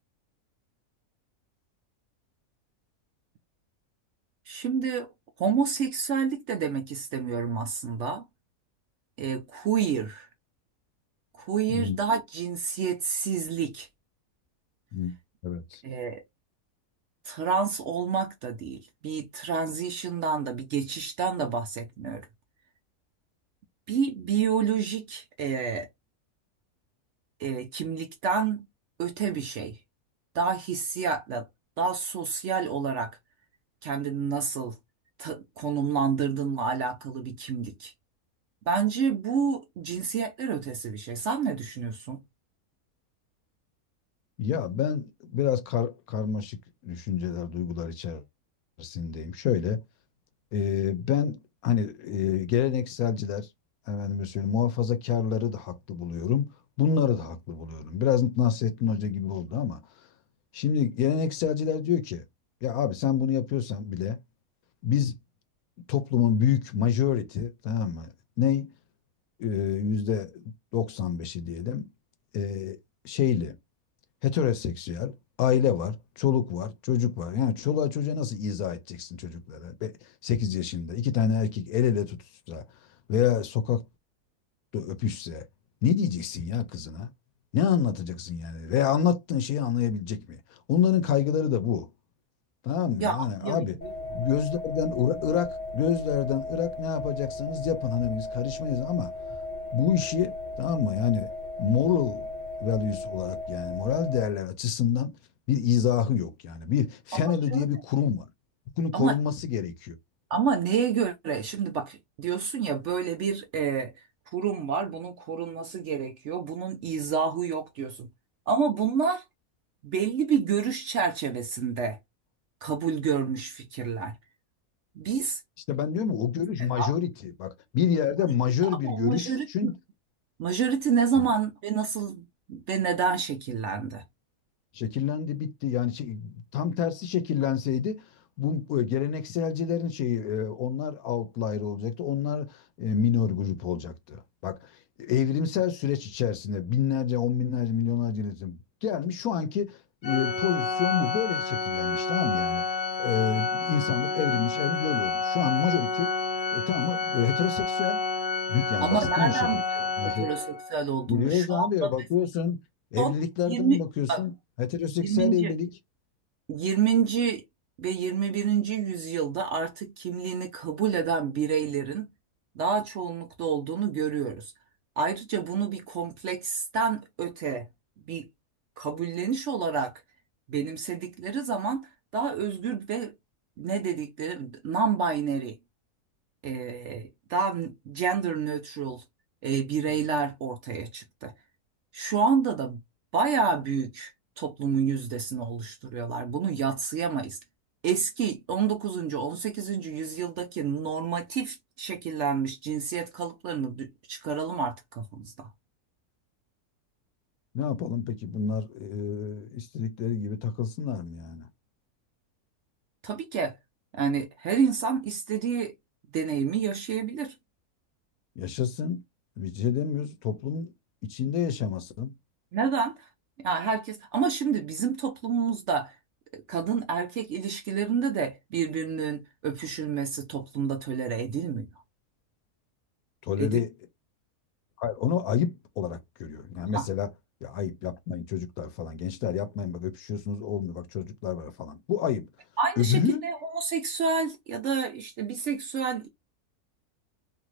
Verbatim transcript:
Şimdi homoseksüellik de demek istemiyorum aslında. E, queer. Queer Hmm, daha cinsiyetsizlik. hmm, evet. E, Trans olmak da değil. Bir transition'dan da bir geçişten de bahsetmiyorum. Bir biyolojik e, e, kimlikten öte bir şey. Daha hissiyatla, daha sosyal olarak kendini nasıl ta- konumlandırdığınla alakalı bir kimlik. Bence bu cinsiyetler ötesi bir şey. Sen ne düşünüyorsun? Ya ben biraz kar- karmaşık düşünceler, duygular içerisindeyim. Şöyle, e, ben hani e, gelenekselciler, efendime söyleyeyim, muhafazakarları da haklı buluyorum. Bunları da haklı buluyorum. Biraz Nasrettin Hoca gibi oldu ama şimdi gelenekselciler diyor ki ya abi sen bunu yapıyorsan bile biz toplumun büyük majority, tamam mı? Ne? E, yüzde doksan beşi diyelim. E, şeyli heteroseksüel, aile var, çoluk var, çocuk var. Yani çoluğa çocuğa nasıl izah edeceksin çocuklara? sekiz yaşında iki tane erkek el ele tutuşsa veya sokakta öpüşse ne diyeceksin ya kızına? Ne anlatacaksın yani? Veya anlattığın şeyi anlayabilecek mi? Onların kaygıları da bu. Tamam mı? Ya, Yani ya abi gözlerden Ira- Irak, gözlerden Irak ne yapacaksanız yapın. Hani biz karışmayız ama bu işi, tamam mı? Yani moral values olarak, yani moral değerler açısından bir izahı yok yani. Bir ama F E M E L diye bir şöyle, kurum var. Bunun ama korunması gerekiyor. ama neye göre? Şimdi bak, diyorsun ya, böyle bir e, kurum var. Bunun korunması gerekiyor. Bunun izahı yok diyorsun. Ama bunlar belli bir görüş çerçevesinde kabul görmüş fikirler. Biz İşte ben diyorum ya, o görüş e, a- majority. Bak bir yerde majör bir ama o görüş majority, için majority ne zaman ve nasıl ve neden şekillendi? şekillendi, bitti. Yani şey- tam tersi şekillenseydi bu bu gelenekselcilerin şeyi, e, onlar outlier olacaktı. Onlar e, minor grup olacaktı. Bak evrimsel süreç içerisinde binlerce, on binlerce, milyonlarca yıl gelmiş, şu anki e, pozisyon bu. Böyle şekillenmiş, tamam mı yani? E, insanlık evrilmiş, evrilmiş böyle olmuş. Şu an majority, e, tamam mı? E, heteroseksüel, büyük yani Ama baskın bir nereden şekilde. biliyoruz heteroseksüel olduğunu? Biliyoruz Şu abi, anda mesela bakıyorsun son evliliklerden yirmi, bak, bakıyorsun, heteroseksüel yirminci evlilik. yirminci ve yirmi birinci yüzyılda artık kimliğini kabul eden bireylerin daha çoğunlukta olduğunu görüyoruz. Ayrıca bunu bir kompleksten öte bir kabulleniş olarak benimsedikleri zaman daha özgür ve ne dedikleri non-binary, e, daha gender neutral e, bireyler ortaya çıktı. Şu anda da bayağı büyük toplumun yüzdesini oluşturuyorlar. Bunu yadsıyamayız. Eski on dokuzuncu. on sekizinci yüzyıldaki normatif şekillenmiş cinsiyet kalıplarını dü- çıkaralım artık kafamızdan. Ne yapalım peki, bunlar e, istedikleri gibi takılsınlar mı yani? Tabii ki, yani her insan istediği deneyimi yaşayabilir. Yaşasın. Bir şey demiyoruz. Toplum içinde yaşamasın. Neden? Ya herkes, ama şimdi bizim toplumumuzda e, kadın erkek ilişkilerinde de birbirinin öpüşülmesi toplumda tolere edilmiyor. Edil Tolere, hayır, onu ayıp olarak görüyor. Yani ha, mesela ya ayıp yapmayın çocuklar falan. Gençler yapmayın, bak öpüşüyorsunuz olmuyor. Bak çocuklar var falan. Bu ayıp. aynı Öbürü şekilde homoseksüel ya da işte biseksüel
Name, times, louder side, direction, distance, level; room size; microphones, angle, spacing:
voice 1, 4.5-5.1 5.4-8.2 9.2-10.3 11.4-13.9 15.8-16.2 17.2-22.2 23.9-25.9 27.4-28.7 29.0-29.8 30.3-31.5 31.8-33.2 33.8-34.8 35.2-37.9 38.7-42.2 93.0-93.9 107.1-107.6 108.9-109.2 110.3-114.0 114.3-118.1 118.5-119.2 119.8-122.0 122.6-124.2 125.0-125.4 126.6-126.9 128.6-129.7 130.4-134.0 158.8-161.9 163.0-163.2 163.5-163.8 164.1-164.2 165.0-165.5 166.5-167.4 167.8-172.1 172.6-174.5 175.0-177.7 178.1-178.3 178.8-179.9 180.5-183.1 183.6-185.6 186.4-189.0 189.4-191.3 191.9-192.8 193.1-194.1 194.4-197.4 197.8-205.5 213.0-213.6 213.9-215.7 216.1-217.4 222.5-223.1 223.4-226.0 226.3-231.7 233.4-233.6 236.7-236.9 242.6-246.1, right 6 dB, 70° right, 0.7 m, -29 dB
voice 2, 15.4-15.8 44.4-46.6 46.8-48.2 48.8-49.8 50.5-53.5 53.9-56.5 56.8-59.8 60.5-62.2 62.6-64.2 64.8-65.1 65.9-68.1 68.4-68.7 69.4-70.4 70.7-71.9 72.3-72.8 73.0-73.5 74.2-79.9 80.2-82.2 82.5-82.6 83.1-83.8 84.7-85.5 85.8-87.1 87.5-90.4 90.7-91.9 92.6-93.8 94.1-99.1 99.7-101.3 101.6-102.3 102.6-105.1 105.5-108.3 108.8-110.0 125.7-129.7 131.2-131.3 134.7-138.0 138.4-144.6 145.0-152.6 153.0-156.1 156.5-158.0 158.5-159.5 160.0-160.3 161.1-162.6 162.9-164.3 164.6-165.7 207.5-211.4 218.4-219.0 219.4-220.7 221.0-222.1 233.2-233.7 234.8-237.1 237.4-242.3 242.8-243.3, left 8 dB, 75° left, 1.0 m, -27 dB
sound 1, 93.8-104.2, left 2 dB, 30° left, 1.3 m, -36 dB
Organ, 150.0-160.7, left 4 dB, 50° left, 1.1 m, -29 dB
2.7 x 2.5 x 3.0 m
omnidirectional pair, 1.6 m